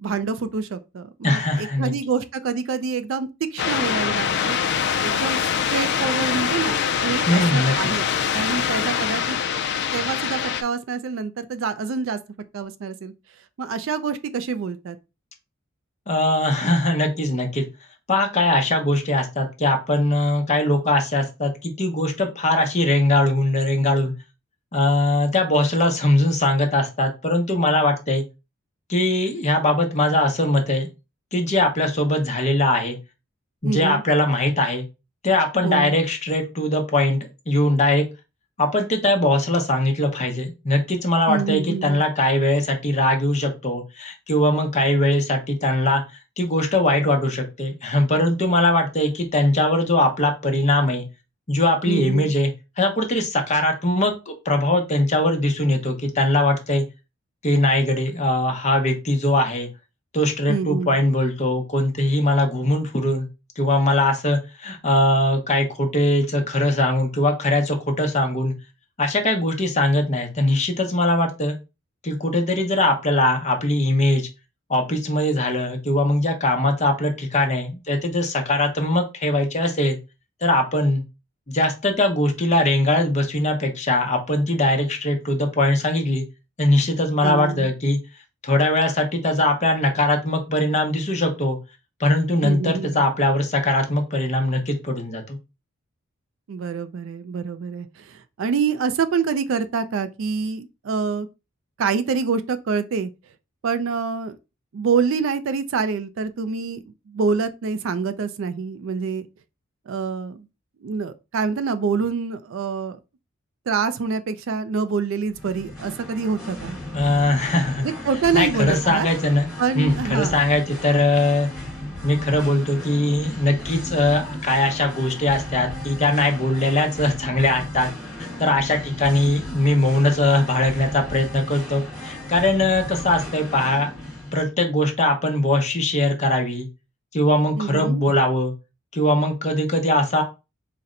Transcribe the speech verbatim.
भांडं फुटू शकतं. मग एखादी नक्की. गोष्ट कधी-कधी एकदम तीक्ष्ण बोलावी लागते. एकदम स्ट्रेट फॉरवर्ड म्हणतो ना, ते असं हं, आहे. नक्कीच. आणि त्याचा कदाचित तेव्हा सुद्धा फटका बसणार असेल, नंतर तर जा अजून जास्त फटका बसणार असेल. मग अशा गोष्टी कसे बोलतात? अ, नक्कीच, नक्कीच. पहा काही अशा गोष्टी असतात, की आपण अ, काही लोकं असे असतात, की ती गोष्ट फार अशी रेंगाळून, रेंगाळून अ, त्या बॉसला समजून सांगत असतात. परंतु मला वाटतंय, की ह्याबाबत माझं असं मत आहे, की जे आपल्यासोबत झालेलं आहे, हं, जे हं. आपल्याला माहीत आहे, ते आपण हो, हो. Direct straight to the point येऊन डायरेक्ट आपण ते त्या बॉसला सांगितलं पाहिजे. नक्कीच मला हं, वाटतंय, हं, की हं, हं. त्यांना काही वेळेसाठी राग येऊ शकतो किंवा मग काही वेळेसाठी त्यांना ती गोष्ट वाईट वाटू शकते. परंतु मला वाटतंय, की त्यांच्यावर जो आपला परिणाम आहे, जो आपली हं, हं. इमेज आहे, ह्याचा कुठेतरी सकारात्मक प्रभाव त्यांच्यावर दिसून येतो, की त्यांना वाटतंय, की नाही गडे अ, हा व्यक्ती जो आहे, तो स्ट्रेट हं, टू हं. पॉइंट बोलतो. कोणतेही मला घुमून फिरून किंवा मला असं अ, काही खोटेचं खरं सांगून किंवा खऱ्याचं खोटं सांगून अशा काही गोष्टी सांगत नाही. तर निश्चितच मला वाटतं, की कुठेतरी जर आपल्याला आपली इमेज ऑफिसमध्ये झालं किंवा मग ज्या कामाचं आपलं ठिकाण आहे, त्याचे जर सकारात्मक ठेवायचे असेल, तर आपण जास्त त्या गोष्टीला रेंगाळत बसविण्यापेक्षा आपण ती direct straight to the point सांगितली, तर निश्चितच मला वाटतं, हां. की थोड्या वेळासाठी त्याचा आपल्याला नकारात्मक परिणाम दिसू शकतो, परंतु हं, हं, नंतर हं. त्याचा आपल्यावर सकारात्मक परिणाम नक्कीच पडून जातो. बरोबर आहे, बरोबर आहे. आणि असं पण कधी करता का, की अ, काहीतरी गोष्ट कळते, पण अ, बोलली नाही तरी चालेल, तर तुम्ही बोलत नाही, सांगतच नाही. म्हणजे अ, न काय म्हणतात ना, बोलून अ, त्रास होण्यापेक्षा न बोललेलीच बरी, असं कधी होतं का? अ, म्हणजे खोटं नाही नाही खरंच बोलत आहात, सांगायचं ना हं, पण खरं हां. सांगायचं तर अ, मी खरं बोलतो, की नक्कीच अ, काही अशा गोष्टी असतात, की त्या नाही बोललेल्याच अ, चांगल्या असतात. तर अशा ठिकाणी मी मौनच अ, बाळगण्याचा प्रयत्न करतो. कारण अ, कसं असतंय पहा, प्रत्येक गोष्ट आपण बॉसशी शेअर करावी किंवा मग हं, खरं हं. बोलावं किंवा मग कधी-कधी असा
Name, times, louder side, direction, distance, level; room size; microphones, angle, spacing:
voice 1, 0.0-9.4 9.9-12.2 12.5-13.1 13.6-15.0 33.6-34.0 35.6-36.0 41.3-42.0 51.9-52.3 60.5-61.0 87.2-87.7 92.4-93.0 96.5-101.3 101.8-103.1 103.6-104.4 104.7-109.3 109.9-110.5 110.8-113.0 113.7-116.8 117.8-119.1 119.6-120.4 137.6-138.1, right 5 dB, 65° right, 0.4 m, -26 dB
voice 2, 1.2-1.9 7.3-7.8 16.1-17.7 18.1-24.1 24.7-28.2 28.9-30.9 31.3-33.0 33.6-34.8 35.2-37.2 37.5-38.0 38.6-46.0 46.4-51.0 51.5-56.8 57.4-59.7 60.1-63.3 63.6-68.5 69.0-71.6 72.0-74.3 74.7-80.0 80.4-81.0 81.5-86.2 86.6-88.0 88.4-91.6 92.0-95.4 116.9-117.8 118.3-119.5 119.8-121.5 122.0-127.9 128.4-133.9 134.3-136.7 137.1-138.5 138.9-140.2, left 1 dB, 35° left, 0.8 m, -21 dB
sound 1, 3.6-10.6, left 8 dB, 50° left, 0.4 m, -23 dB
Singing, 115.3-134.4, left 1 dB, 5° right, 1.3 m, -35 dB
4.1 x 2.1 x 3.7 m
head